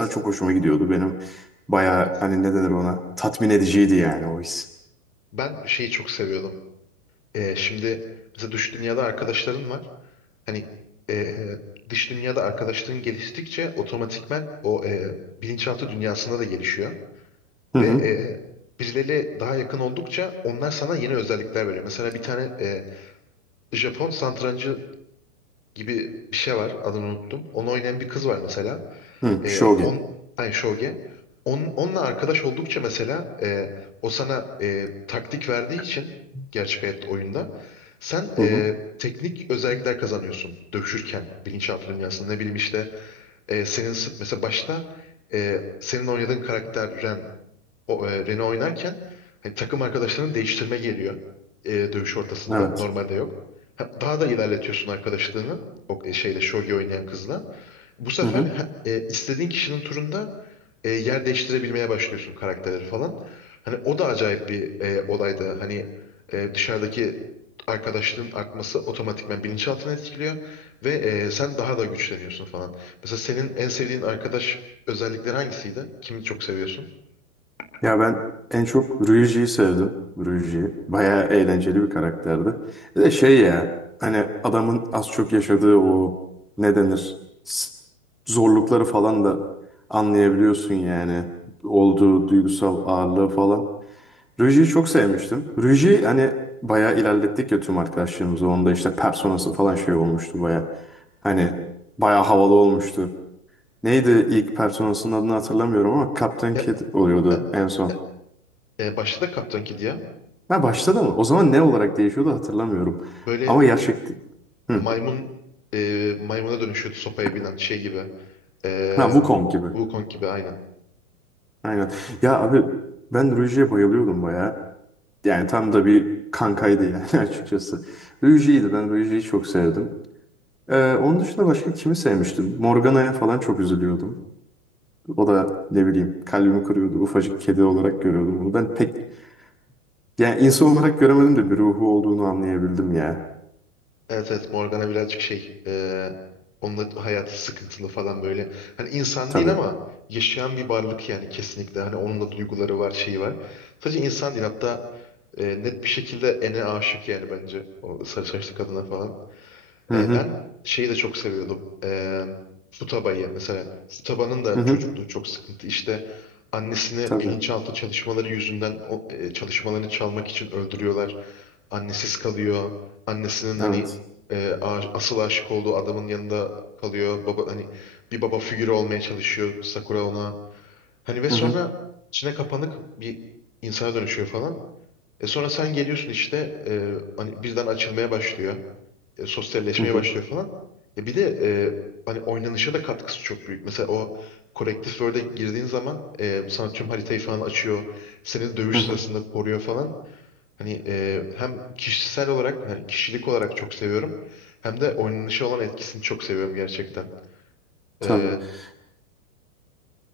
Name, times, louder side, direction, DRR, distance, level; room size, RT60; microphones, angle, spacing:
voice 1, 0.0-4.7 17.7-18.0 29.2-29.9 38.4-38.6 52.5-52.7 58.2-58.5 77.8-78.2 78.5-83.7 84.0-86.1 86.6-87.1 87.5-87.7 88.3-89.4 89.9-91.3 91.6-93.6 94.4-96.3 96.6-100.6 101.2-101.6 102.0-103.1 103.8-107.9 110.5-113.0 113.5-113.9 114.7-114.8 119.0-119.7 121.6-122.7 123.1-124.5 125.2-126.1 126.3-129.9 130.7-134.2 135.1-138.9 140.2-143.2 149.3-149.5 159.9-160.2 164.5-164.8 167.1-167.3 173.6-173.8 181.3-181.5 189.8-190.0 198.7-199.0 208.0-208.3, equal, ahead, 7 dB, 1.7 m, -19 dB
voice 2, 5.3-6.6 7.3-8.0 8.3-9.8 10.5-10.6 11.1-11.6 11.9-16.9 17.8-18.4 18.8-23.1 23.7-24.8 25.8-30.0 30.4-31.0 31.5-36.1 36.5-38.7 39.0-47.2 47.9-51.2 51.6-53.3 53.8-60.5 60.8-65.8 66.3-67.1 67.7-74.6 74.9-76.8 106.5-106.6 107.3-107.4 108.8-110.1 113.3-113.6 114.8-115.3 115.7-118.1 118.6-119.3 119.7-120.5 144.1-146.1 146.6-149.7 150.1-155.1 155.4-160.3 160.6-162.4 162.7-172.7 173.1-173.8 174.3-176.5 176.8-180.3 180.6-180.7 181.1-181.7 182.1-183.1 183.6-184.6 185.2-188.6 189.2-190.5 191.0-191.7 192.1-200.2 200.6-207.1 208.0-208.4, left 7 dB, 65° left, 12 dB, 5.0 m, -26 dB
29.0 x 26.0 x 5.7 m, 0.74 s
hypercardioid pair, 145°, 45 cm